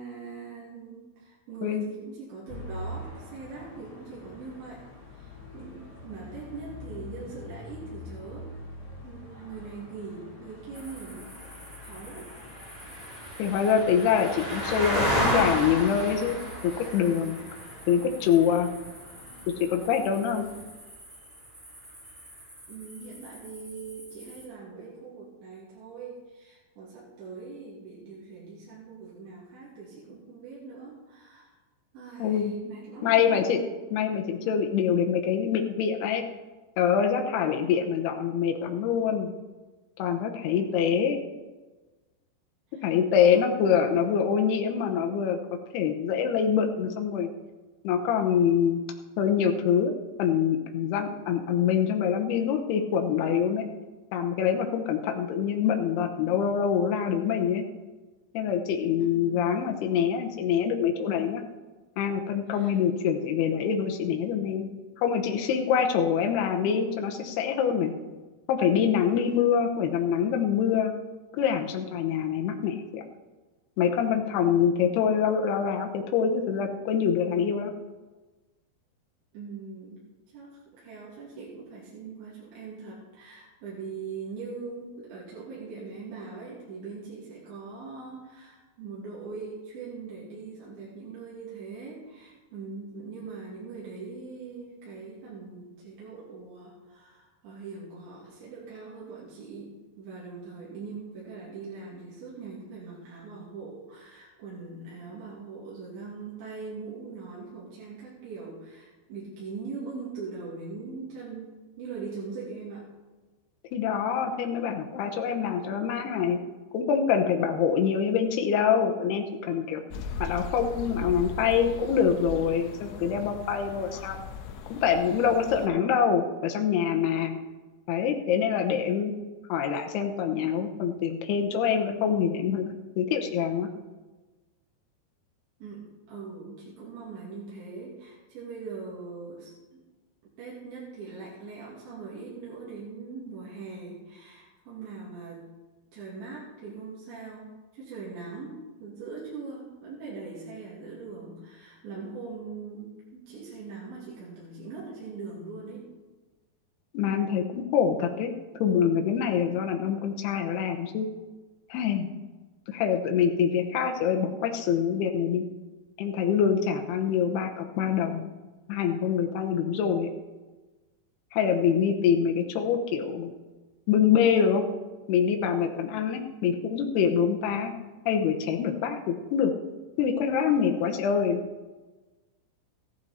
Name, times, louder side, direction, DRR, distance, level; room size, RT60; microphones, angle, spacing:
voice 1, 0.0-4.8 5.1-8.5 9.0-11.3 11.8-12.3 22.7-31.5 31.9-33.4 42.7-43.6 43.9-44.1 59.0-59.6 62.5-62.7 79.3-80.0 80.3-112.8 135.6-139.8 140.4-145.5 145.9-155.9, right 4 dB, 70° right, -8 dB, 4.9 m, -41 dB
sound 1, 2.5-20.6, left 2 dB, 35° left, 4.9 m, -45 dB
sound 2, 10.7-24.4, equal, 10° right, 2.0 m, -35 dB
voice 2, 13.4-17.4 17.9-18.7 19.6-20.4 32.2-32.5 33.0-33.6 33.9-36.2 36.8-39.3 40.0-41.2 42.8-45.4 45.7-47.3 47.8-48.8 49.2-49.9 50.2-53.7 54.1-57.6 58.3-61.4 62.0-64.7 65.0-67.9 68.5-70.9 71.3-73.0 73.8-77.7 113.7-116.4 116.7-119.8 120.2-124.3 124.7-127.4 127.9-129.1 129.5-132.7 133.0-133.7 156.9-158.3 158.6-161.1 161.7-162.1 162.7-165.5 166.0-168.2 168.7-170.1 171.3-173.3 173.9-174.7 175.1-177.7 178.1-179.5 180.0-181.4, left 7 dB, 70° left, 4 dB, 2.7 m, -25 dB
Pargue Ruis de Alida, 119.9-125.7, left 4 dB, 90° left, 3.1 m, -38 dB
14.5 x 11.0 x 4.3 m, 1.2 s
omnidirectional pair, 5.3 m